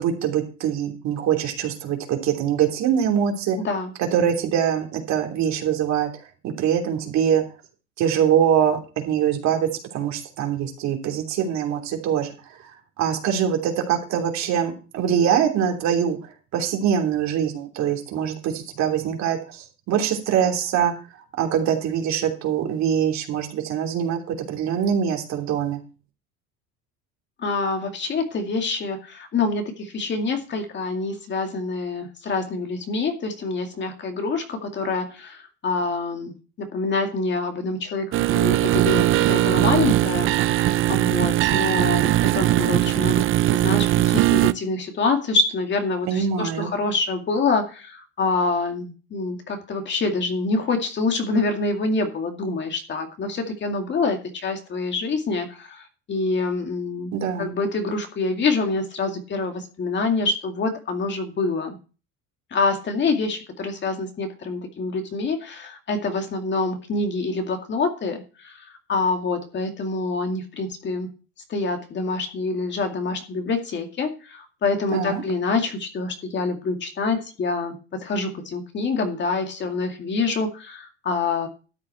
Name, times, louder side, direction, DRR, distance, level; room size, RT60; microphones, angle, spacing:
voice 1, 0.0-3.6 4.0-6.1 6.4-7.4 8.0-8.8 9.1-20.9 21.4-24.2 24.5-25.8 46.1-46.7 57.1-57.5 74.9-75.2, right 8 dB, 55° right, 3 dB, 3.0 m, -23 dB
voice 2, 3.5-3.9 27.4-43.2 43.5-61.8 62.5-71.1 71.5-81.5, left 3 dB, 35° left, 4 dB, 2.2 m, -26 dB
sound 1, 38.1-44.5, right 15 dB, 40° right, 0.5 m, -20 dB
13.0 x 7.6 x 4.5 m, 0.35 s
cardioid pair, 125°, 33 cm